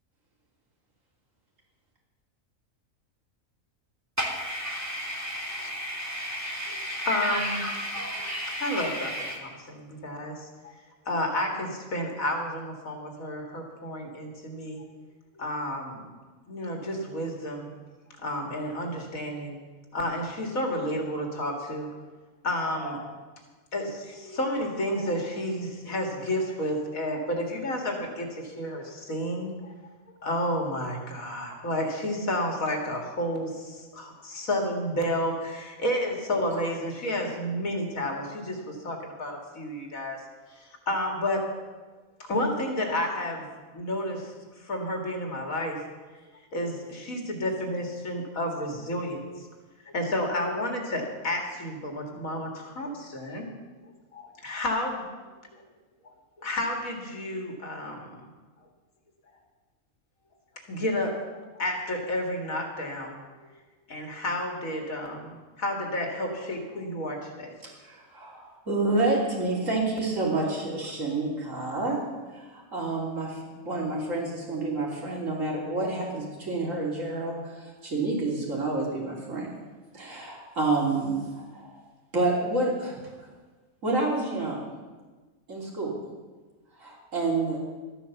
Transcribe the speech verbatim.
Um, I love Dr. Thompson, you guys. Uh, I could spend hours on the phone with her, her pouring into me, um, you know, just wisdom um, and understanding. Uh, and she's so relatable to talk to. Um, it's so many things that she's has gifts with. And, but if you guys ever get to hear her sing, oh my God. Like she sounds like a whole s- Southern belle. It is so amazing. She has many talents. She just was talking about a few, you guys. Um, but one thing that I have noticed from her being in my life is she's the definition of resilience. And so I wanted to ask you, Mama, Mama Thompson, how how did you um, get up after every knockdown? And how did um how did that help shape who you are today? Let me thank you so much, Shanika. Um, my one of my friends is going to be my friend no matter what happens between her and Gerald. Shanika is going to always be my friend. Um, but what when I was young in school, and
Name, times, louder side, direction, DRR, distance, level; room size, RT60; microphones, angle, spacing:
voice 1, 4.2-9.4, equal, 10° right, -2 dB, 2.7 m, -32 dB
voice 2, 7.1-7.6 8.6-10.8 11.1-14.8 15.4-16.0 16.5-17.7 18.2-19.5 19.9-21.9 22.4-23.0 23.7-29.7 30.2-40.2 40.5-41.5 42.2-43.5 43.7-45.8 46.5-49.5 49.9-53.5 54.1-55.0 56.0-58.2 60.7-63.2 63.9-67.5, left 1 dB, 85° left, 2 dB, 2.5 m, -31 dB
voice 3, 22.7-23.0 67.6-72.0 72.3-79.6 79.9-81.8 82.1-83.3 83.8-84.6 85.5-85.9 86.8-87.6, right 2 dB, 70° right, -3 dB, 3.5 m, -29 dB
13.0 x 9.9 x 6.9 m, 1.3 s
omnidirectional pair, 1.4 m